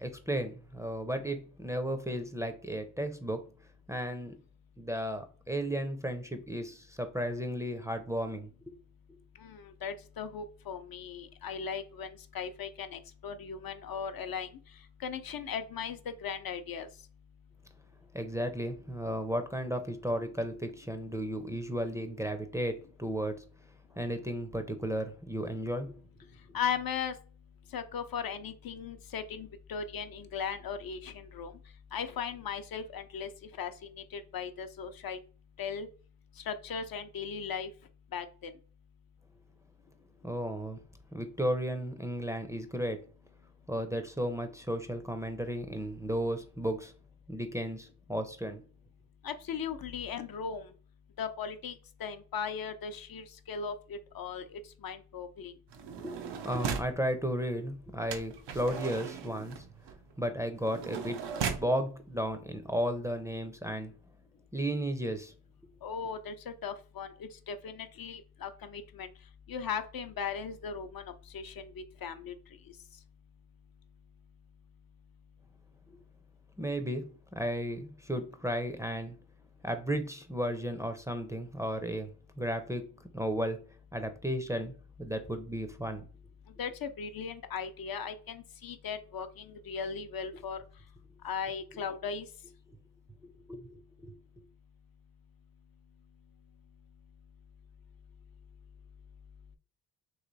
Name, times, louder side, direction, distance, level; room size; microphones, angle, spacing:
voice 1, 0.0-3.4 3.9-4.3 4.8-8.5 9.1-9.2 18.1-23.4 24.0-26.0 26.5-26.6 40.2-40.8 41.1-43.0 43.7-46.9 47.3-48.6 55.9-59.6 60.2-61.2 61.5-63.9 64.5-65.3 75.9-76.0 76.6-77.0 77.4-79.1 79.6-82.1 82.4-82.9 83.1-83.6 83.9-86.1 93.2-94.1, equal, 5° right, 0.6 m, -34 dB
voice 2, 9.4-14.5 15.0-16.9 26.5-27.1 27.7-31.5 31.9-33.3 33.6-35.2 35.6-35.9 36.5-37.7 38.1-38.5 49.2-50.7 51.2-51.7 52.0-55.5 65.8-69.1 69.5-72.3 86.6-90.6 91.2-92.3, left 6 dB, 55° left, 0.6 m, -38 dB
sound 1, 55.7-57.0 58.1-61.7 62.6-62.7 62.9-63.2, right 6 dB, 75° right, 0.7 m, -38 dB
3.2 x 3.0 x 4.0 m
cardioid pair, 75°, 42 cm